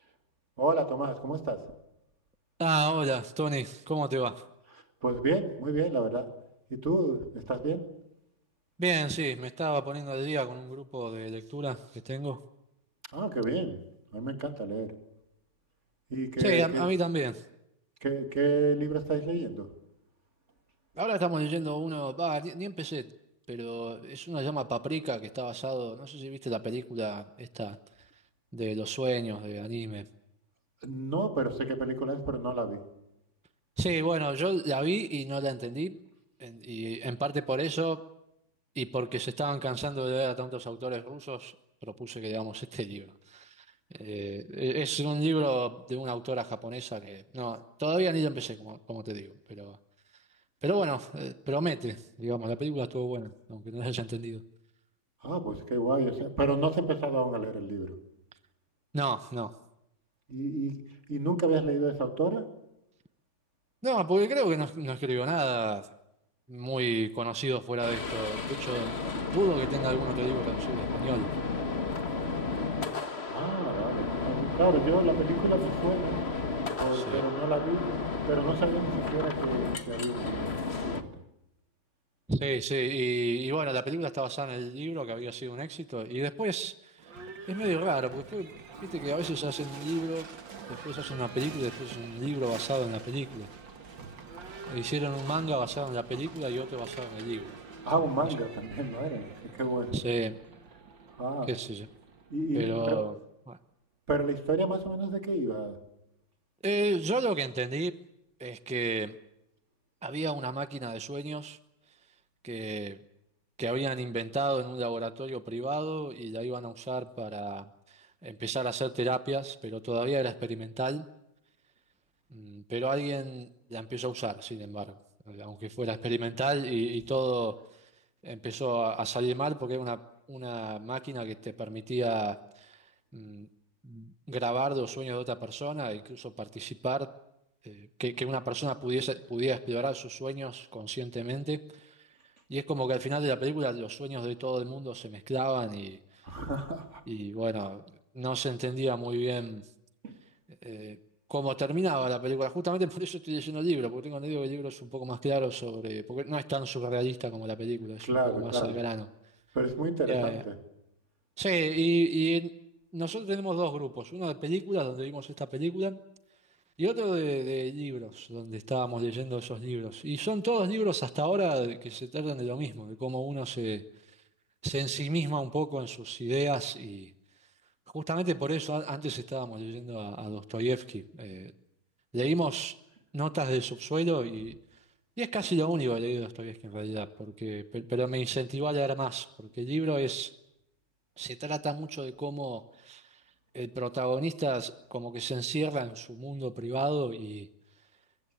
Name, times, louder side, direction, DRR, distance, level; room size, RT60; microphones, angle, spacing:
voice 1, 0.6-1.6 5.0-6.3 6.7-7.8 13.1-13.8 14.1-14.9 16.1-16.8 18.0-19.7 30.8-32.8 55.2-57.9 60.3-60.8 61.1-62.4 73.3-76.2 76.8-77.8 78.3-80.6 80.8-81.0 97.9-99.3 99.6-99.9 101.2-101.5 102.3-103.0 104.1-105.8 146.2-147.0 150.0-150.1 158.1-158.7 159.5-160.5, right 2 dB, 40° right, 7 dB, 2.7 m, -29 dB
voice 2, 2.6-4.4 8.8-12.4 16.4-17.4 21.0-23.1 23.5-27.8 28.5-30.0 33.8-35.9 36.4-38.0 38.8-41.5 41.8-43.6 43.9-49.8 50.6-54.4 58.9-59.5 63.8-65.9 66.5-69.1 69.3-71.3 76.9-77.2 82.3-87.0 87.5-88.5 88.9-90.3 90.8-93.5 94.7-97.6 99.9-100.4 101.5-101.9 102.5-103.1 103.5-103.6 106.6-107.9 108.4-109.2 110.0-111.6 112.4-113.0 113.6-121.1 122.3-124.9 125.3-127.5 128.2-130.0 130.3-132.8 133.1-133.5 133.8-137.1 137.6-142.0 142.5-146.2 147.1-147.8 148.1-149.6 150.6-151.0 151.3-159.1 160.1-160.4 161.4-162.5 162.9-166.0 166.8-173.8 174.6-177.1 177.9-181.5 182.1-182.7 183.1-184.5 185.2-190.3 191.2-193.2 193.5-197.5, right 2 dB, 10° right, 12 dB, 0.4 m, -32 dB
sound 1, 67.8-81.0, left 4 dB, 35° left, 1.9 m, -32 dB
Livestock farm animals working animals / Bell, 87.0-102.9, right 5 dB, 85° right, 2.7 m, -45 dB
24.0 x 23.5 x 8.6 m, 0.83 s
omnidirectional pair, 2.0 m